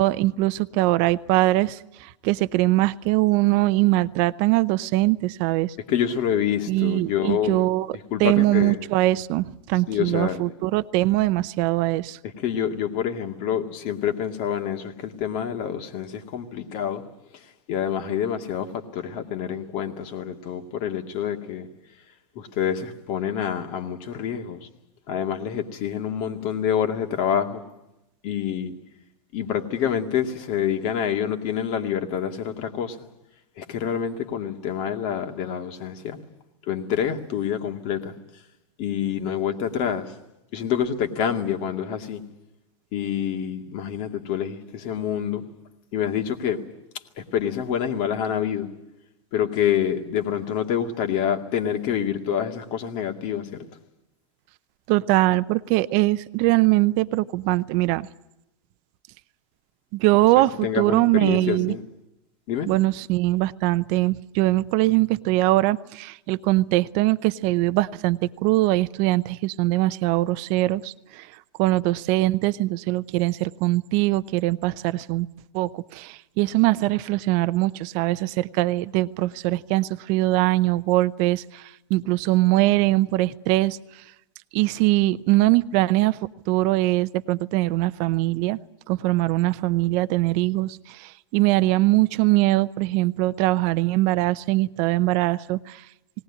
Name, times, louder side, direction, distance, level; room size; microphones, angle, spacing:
voice 1, 0.0-5.8 6.7-12.2 54.9-58.1 59.9-61.7 62.7-71.3 71.6-75.3 75.5-84.0 84.5-86.2 86.5-88.6 88.9-95.9, right 18 dB, 50° right, 0.7 m, -22 dB
voice 2, 5.9-7.7 8.1-8.8 9.9-10.4 12.4-17.0 17.7-21.7 22.4-24.7 25.1-27.6 28.2-28.8 29.3-33.0 33.6-36.2 36.7-38.1 38.8-40.1 40.5-42.2 42.9-45.4 45.9-46.6 47.2-48.7 49.3-53.6 60.6-61.8 62.5-62.7, left 9 dB, 50° left, 2.2 m, -27 dB
19.0 x 18.5 x 9.8 m
hypercardioid pair, 115°, 16 cm